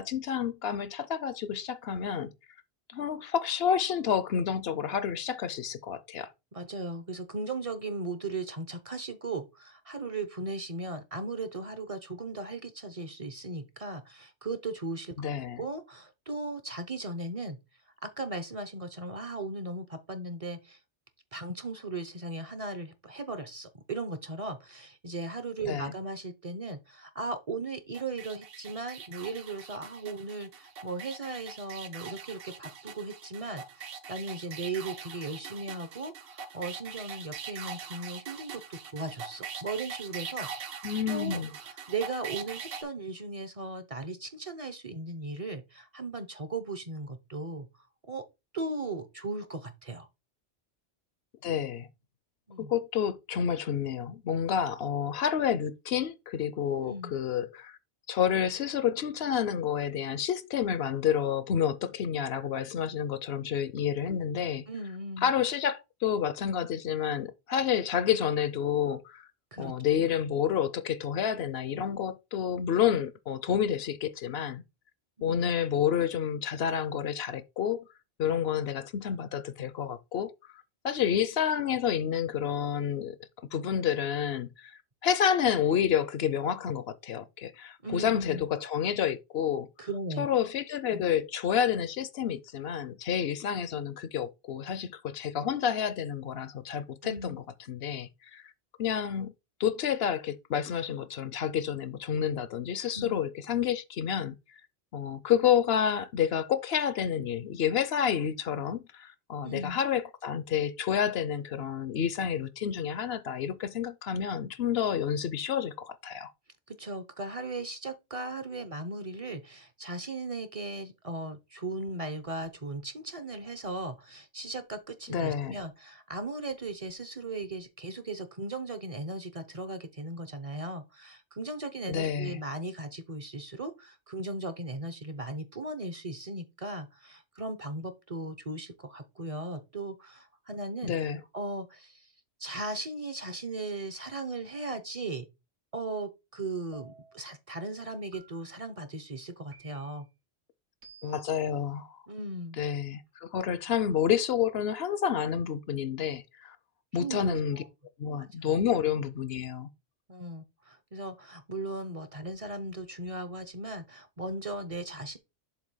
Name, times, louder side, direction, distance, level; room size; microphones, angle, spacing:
voice 1, 0.0-2.3 2.9-6.3 15.2-15.7 25.6-25.9 40.8-41.5 51.4-51.9 52.6-57.8 58.1-64.7 65.2-69.3 69.6-74.6 75.2-77.9 78.2-83.2 83.5-89.7 90.2-98.4 98.8-99.3 99.6-104.4 104.9-116.3 125.1-125.6 131.9-132.4 140.8-141.2 151.0-152.0 152.6-156.6 156.9-157.6 158.0-159.7, left 8 dB, 70° left, 0.8 m, -29 dB
voice 2, 6.5-15.2 15.6-17.6 18.0-20.8 21.3-47.7 48.1-48.2 48.5-50.1 52.5-52.7 56.9-57.1 64.7-65.3 69.5-69.7 75.2-75.4 87.8-88.5 89.8-90.3 90.9-91.0 97.0-97.4 102.9-103.2 109.4-109.8 116.7-140.9 141.3-142.1 142.4-145.3 145.7-150.1 152.1-152.6 156.9-157.4 158.4-158.6 160.1-165.2, right 2 dB, 35° right, 0.7 m, -37 dB
sound 1, 27.9-42.8, right 6 dB, 65° right, 1.1 m, -42 dB
sound 2, 146.7-147.3 148.1-148.7 149.5-150.1 150.8-151.4, right 4 dB, 85° right, 1.7 m, -55 dB
7.3 x 2.8 x 5.5 m
omnidirectional pair, 1.1 m